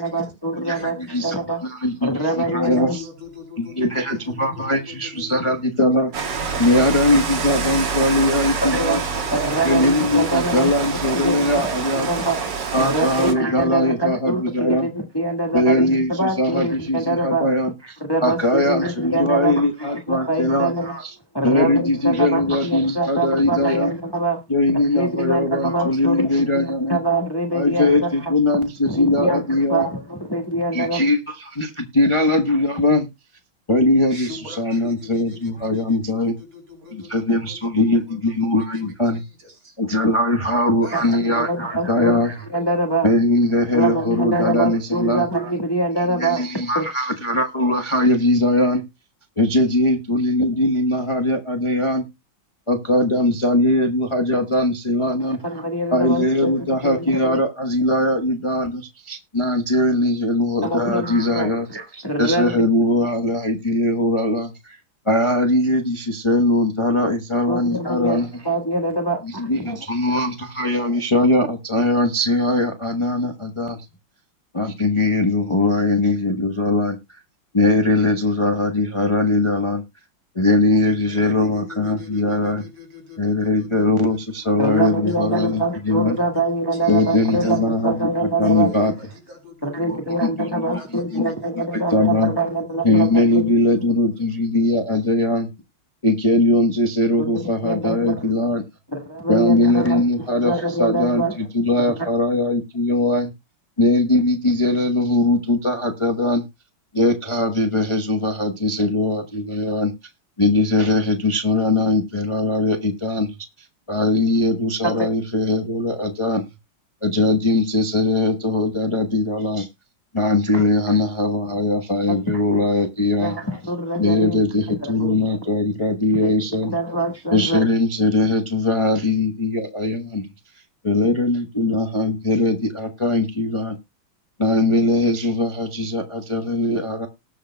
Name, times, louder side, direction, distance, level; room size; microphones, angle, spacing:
voice 1, 0.0-1.6 2.0-2.9 8.7-11.7 12.0-12.4 12.7-17.5 17.8-21.0 21.3-24.4 24.7-28.3 28.8-31.0 40.9-41.0 41.3-43.1 43.7-46.4 46.7-46.9 55.2-57.4 60.6-62.6 67.5-69.8 81.2-81.3 84.6-88.7 89.6-93.5 97.3-98.3 98.9-101.3 101.8-102.0 114.8-115.1 120.5-120.7 122.1-122.4 123.2-124.4 124.8-125.4 126.2-126.3 126.6-127.7, right 2 dB, 15° left, 1.2 m, -25 dB
voice 2, 0.7-1.1 2.7-5.8 34.1-37.7 38.1-39.8 40.8-41.1 80.8-86.0 86.3-86.5 86.7-87.6 88.4-90.3 90.7-94.4 94.9-95.1, left 4 dB, 80° right, 6.0 m, -42 dB
voice 3, 1.6-3.0 3.8-6.1 6.6-9.0 9.6-12.1 12.7-14.9 15.5-17.7 18.2-20.7 21.4-23.9 24.5-27.0 27.5-29.9 30.7-33.1 33.7-34.3 34.6-36.3 36.9-39.2 39.8-42.3 43.0-45.2 46.1-48.8 49.4-52.0 52.7-55.4 55.9-61.7 62.2-64.8 65.1-68.3 69.2-73.9 74.5-77.2 77.5-79.8 80.3-82.6 83.2-86.1 86.9-88.9 89.8-90.8 91.1-91.3 91.7-92.3 92.8-95.5 96.0-98.6 99.3-100.5 100.8-103.3 103.8-106.4 106.9-109.9 110.4-113.3 113.9-116.4 117.0-119.7 120.1-123.4 124.0-126.7 127.3-130.3 130.8-133.8 134.4-137.1, left 1 dB, 30° left, 0.5 m, -20 dB
Rain, 6.1-13.3, right 5 dB, 60° right, 2.1 m, -26 dB
19.0 x 6.5 x 2.2 m
omnidirectional pair, 2.3 m